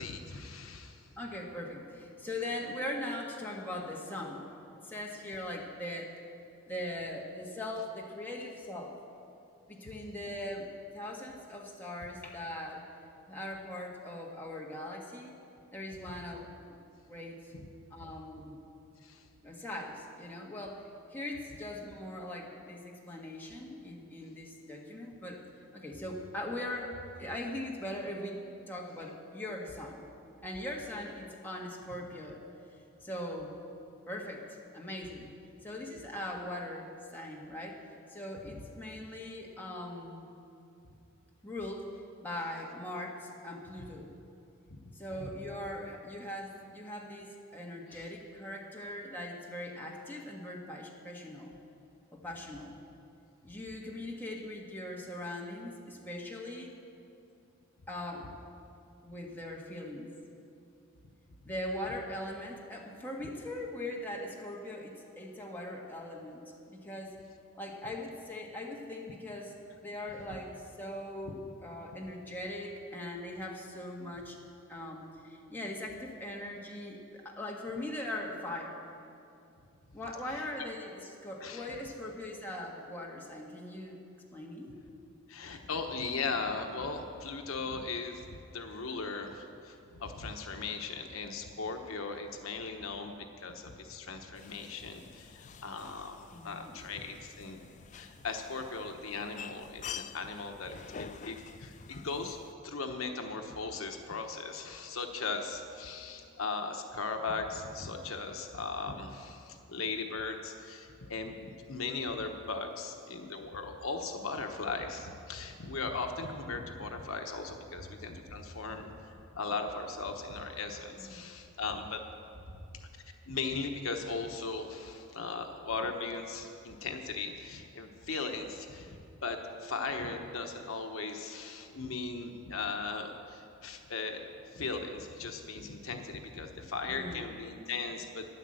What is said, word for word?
Okay, perfect. So then we're now to talk about the sum. It says here like the the the self, the creative self between the thousands of stars that are part of our galaxy. There is one of great um, size, you know. Well, here it's just more like this explanation in, in this document, but okay, so uh, we're, I think it's better if we talk about your sun, and your sun is on Scorpio, so perfect, amazing. So this is a water sign, right? So it's mainly um, ruled by Mars and Pluto. So you're, you have you have this energetic character that is very active and very passionate or passionate. You communicate with your surroundings, especially um, with their feelings. The water element, uh, for me it's very weird that Scorpio it's it's a water element, because like I would say I would think because they are like so uh, energetic and they have so much um, yeah, this active energy. Like for me they are fire. Why, why are they Scorpio? Why Scorpio is a water sign? Can you explain me? Oh yeah, well Pluto is the ruler of transformation, and Scorpio it's mainly known because of its transformation uh, uh, traits. In a Scorpio, the animal, it's an animal that it, it, it goes through a metamorphosis process, such as uh, scarabs, such as um, ladybirds, and many other bugs in the world, also butterflies. We are often compared to butterflies also because we tend to transform a lot of ourselves in our essence, um, but mainly because also uh, water means intensity and feelings, but fire doesn't always mean uh, uh, feelings, it just means intensity, because the fire can be intense but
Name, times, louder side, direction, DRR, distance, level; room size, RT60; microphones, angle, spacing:
voice 1, 0.0-1.0 19.0-19.3 44.7-44.8 45.2-45.3 47.9-48.0 80.3-80.5 81.4-81.7 85.3-96.2 96.4-102.4 102.6-122.0 122.7-122.9 123.3-134.2 134.5-138.2, left 4 dB, 75° left, 5 dB, 1.1 m, -38 dB
voice 2, 1.1-6.1 6.7-8.9 9.7-12.8 13.3-15.3 15.7-16.8 17.1-17.5 17.9-18.6 19.4-20.8 21.1-25.4 25.7-28.4 28.7-30.0 30.4-32.4 33.0-33.5 34.1-35.3 35.6-37.8 38.1-40.3 41.4-41.9 42.2-44.1 44.9-51.5 52.1-52.8 53.4-56.7 57.9-58.3 59.0-60.1 61.4-67.2 67.5-69.5 69.8-74.4 74.7-78.9 79.9-84.0 84.3-84.8 96.3-96.8 109.4-109.6 120.9-121.3 122.5-122.6 136.8-137.3, left 1 dB, 10° left, -2 dB, 1.7 m, -40 dB
sound 1, 94.4-102.5, left 7 dB, 35° left, 0.4 m, -48 dB
14.0 x 10.5 x 7.8 m, 2.7 s
head